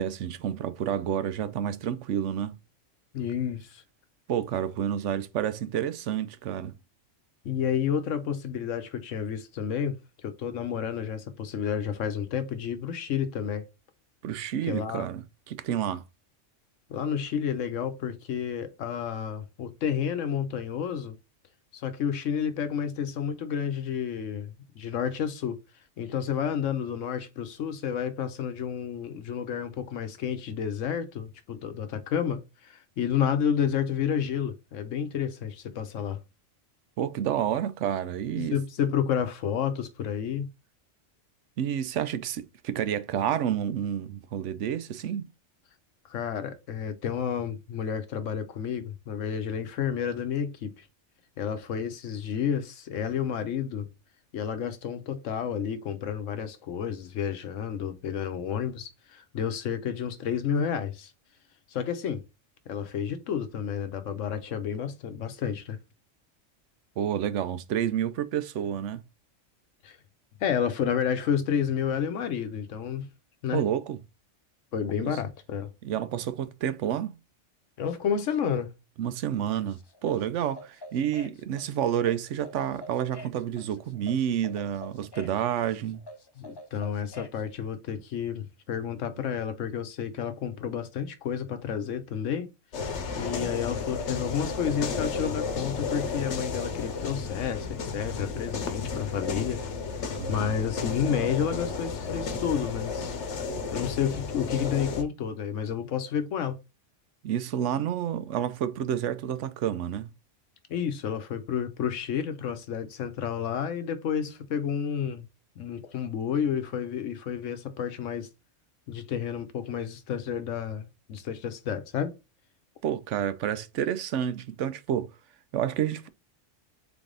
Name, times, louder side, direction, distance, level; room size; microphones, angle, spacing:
voice 1, 0.0-2.6 4.3-6.7 14.2-16.0 37.0-38.5 41.6-45.3 67.0-69.0 73.5-74.0 75.0-75.2 75.8-77.1 79.0-86.0 100.1-100.5 107.2-110.1 122.8-125.1 125.5-126.1, right 9 dB, 80° right, 0.9 m, -29 dB
voice 2, 3.1-3.8 7.4-10.0 10.2-13.7 14.6-15.1 16.9-21.2 21.7-25.6 26.0-36.2 38.4-40.5 46.1-50.8 51.4-53.9 54.3-61.1 61.7-62.2 62.7-65.8 69.8-70.0 70.4-73.1 73.4-73.6 74.7-75.7 77.8-78.7 86.4-92.5 93.2-99.6 99.9-103.1 103.7-106.6 110.7-115.3 115.6-118.3 118.9-122.1, left 8 dB, 85° left, 1.1 m, -30 dB
sound 1, 79.6-87.4, left 1 dB, 30° left, 0.5 m, -46 dB
sound 2, 92.7-105.0, left 5 dB, 70° left, 1.1 m, -33 dB
4.0 x 3.5 x 3.7 m
omnidirectional pair, 1.3 m